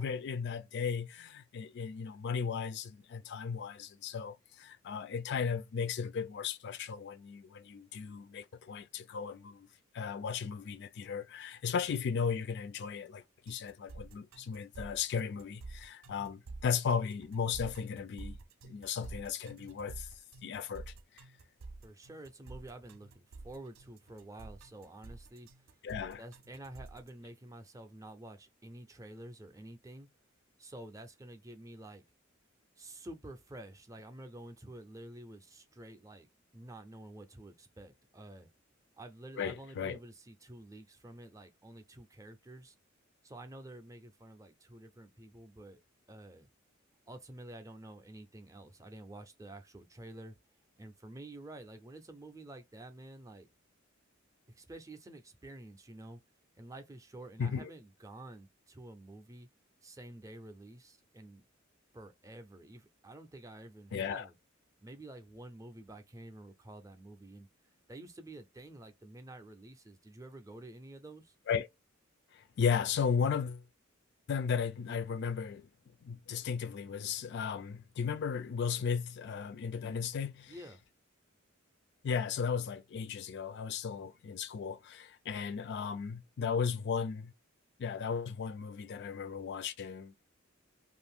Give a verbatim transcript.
it in that day, in, in you know, money wise and, and time wise, and so uh, it kind of makes it a bit more special when you when you do make a point to go and move uh, watch a movie in the theater, especially if you know you're going to enjoy it. Like you said, like with mo- with uh, Scary Movie, um, that's probably most definitely going to be, you know, something that's going to be worth the effort. For sure, it's a movie I've been looking forward to for a while. So honestly, Yeah. that's and I ha- I've been making myself not watch any trailers or anything. So that's gonna get me like super fresh. Like I'm gonna go into it literally with straight like not knowing what to expect. Uh, I've literally I've Right, only been right. able to see two leaks from it, like only two characters. So I know they're making fun of like two different people, but uh, ultimately I don't know anything else. I didn't watch the actual trailer, and for me, you're right. Like when it's a movie like that, man, like especially it's an experience, you know, and life is short, and I Mhm. haven't gone to a movie same day release in forever. Even I don't think I even Yeah. have. Maybe like one movie, but I can't even recall that movie. And that used to be a thing, like the midnight releases. Did you ever go to any of those? Right. Yeah. So one of them that I I remember distinctively was, um, do you remember Will Smith, um, Independence Day? Yeah. Yeah, so that was like ages ago. I was still in school, and um, that was one. Yeah, that was one movie that I remember watching.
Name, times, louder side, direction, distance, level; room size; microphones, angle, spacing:
voice 1, 0.0-9.7 9.9-18.4 18.6-20.1 20.4-20.9 25.8-26.2 39.4-40.0 57.4-57.7 63.9-64.3 71.5-71.7 72.3-73.6 74.3-75.7 76.0-80.5 82.0-87.3 87.8-90.2, left 6 dB, 55° left, 0.3 m, -35 dB
sound 1, 13.5-27.1, right 3 dB, 75° right, 0.5 m, -49 dB
voice 2, 21.8-25.7 26.2-30.1 30.6-32.0 32.8-36.3 36.5-38.5 39.0-42.7 43.2-45.8 46.1-46.5 47.1-50.4 50.8-53.5 54.5-56.2 56.6-59.5 59.8-61.4 61.9-64.4 64.8-67.5 67.9-71.3 80.5-80.8, right 1 dB, 15° right, 0.5 m, -50 dB
2.6 x 2.5 x 3.4 m
head